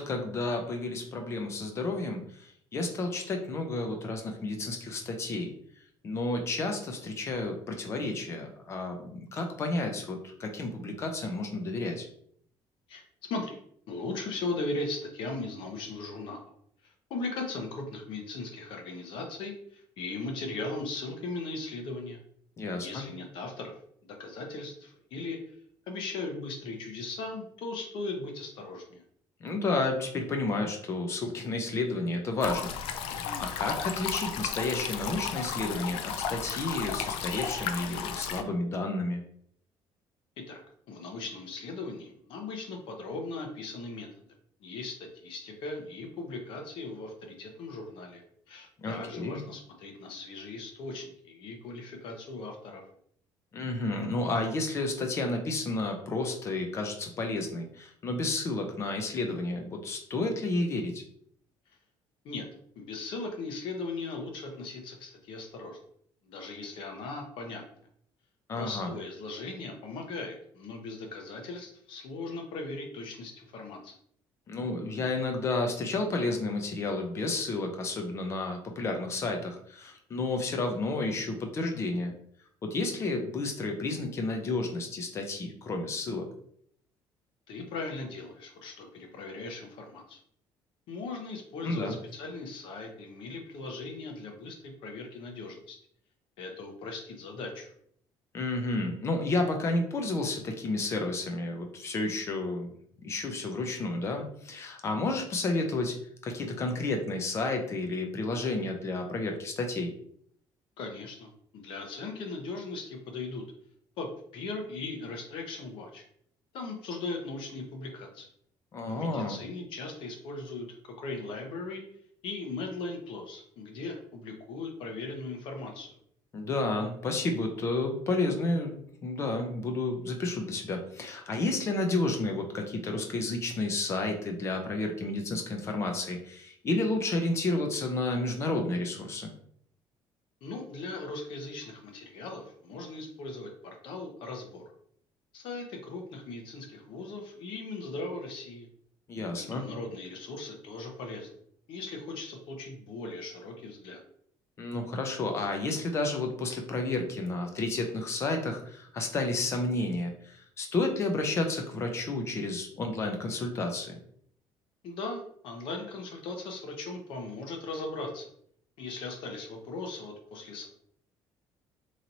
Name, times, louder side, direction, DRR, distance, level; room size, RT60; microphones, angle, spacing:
voice 1, 0.0-5.5 6.0-12.1 22.6-23.1 29.4-32.7 33.0-39.2 48.8-49.4 53.5-61.0 68.5-68.9 74.5-82.1 82.6-86.3 91.6-92.0 98.3-102.7 103.0-105.9 106.2-109.9 118.7-119.4 126.3-139.3 149.1-149.6 154.6-164.0, left 2 dB, 30° left, 3 dB, 0.6 m, -31 dB
voice 2, 12.9-13.6 13.9-16.4 16.8-22.2 22.8-23.8 24.0-25.4 25.9-29.0 40.4-40.6 40.9-44.1 44.6-52.8 62.2-62.5 62.8-65.8 66.2-67.6 68.5-73.9 87.5-90.2 90.9-95.8 96.4-97.7 110.8-113.4 114.0-116.0 116.5-118.3 118.9-121.8 122.2-126.0 140.4-144.7 145.3-148.7 149.3-151.3 151.7-154.0 164.8-168.3 168.8-170.7, left 3 dB, 65° left, 3 dB, 0.9 m, -38 dB
sound 1, 32.4-38.4, left 8 dB, 90° left, 0.4 m, -34 dB
3.1 x 2.7 x 4.0 m, 0.65 s
cardioid pair, 170°, 9 cm